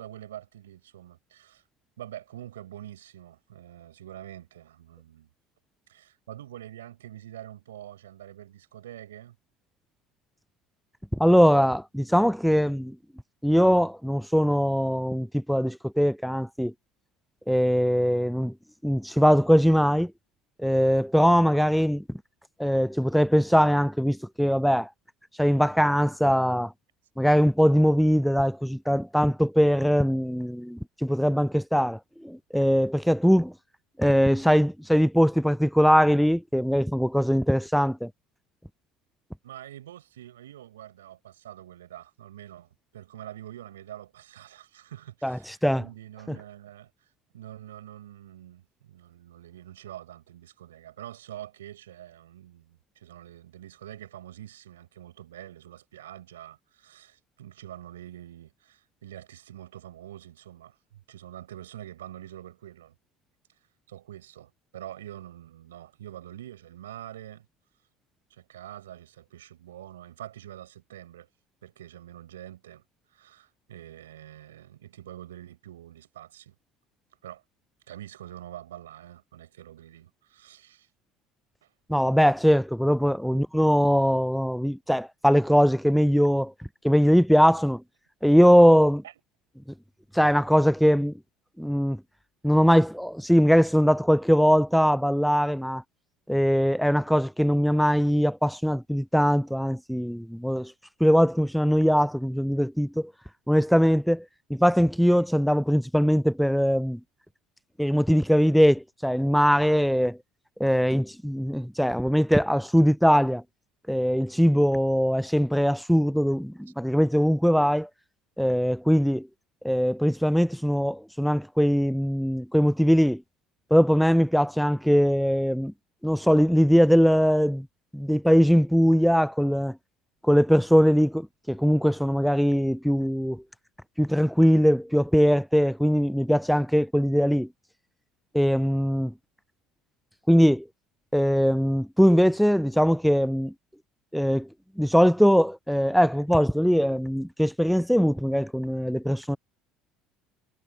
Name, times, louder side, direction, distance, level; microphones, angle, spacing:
voice 1, 0.0-1.6 2.0-5.3 5.9-9.4 39.4-63.0 63.9-67.5 68.3-71.3 71.6-72.8 73.1-76.6 77.2-77.4 77.9-80.9 81.6-81.7 83.3-83.4 89.0-89.1, right 12 dB, 85° right, 7.3 m, -45 dB
voice 2, 11.2-13.0 13.4-16.7 17.5-18.5 18.8-20.1 20.6-22.0 22.6-24.9 25.4-26.7 27.2-33.5 34.0-38.1 45.2-45.8 81.9-86.5 86.8-87.8 88.2-89.0 90.1-91.1 91.6-92.0 92.4-95.8 96.3-100.7 101.0-103.1 103.5-104.2 104.5-107.0 107.8-110.2 110.6-113.4 113.9-117.9 118.4-119.3 119.6-123.2 123.7-125.7 126.0-127.7 127.9-129.8 130.2-133.4 134.0-137.5 138.3-139.1 140.3-140.7 141.1-143.5 144.1-144.5 144.8-149.4, equal, ahead, 0.5 m, -21 dB
hypercardioid pair, 70°, 0 cm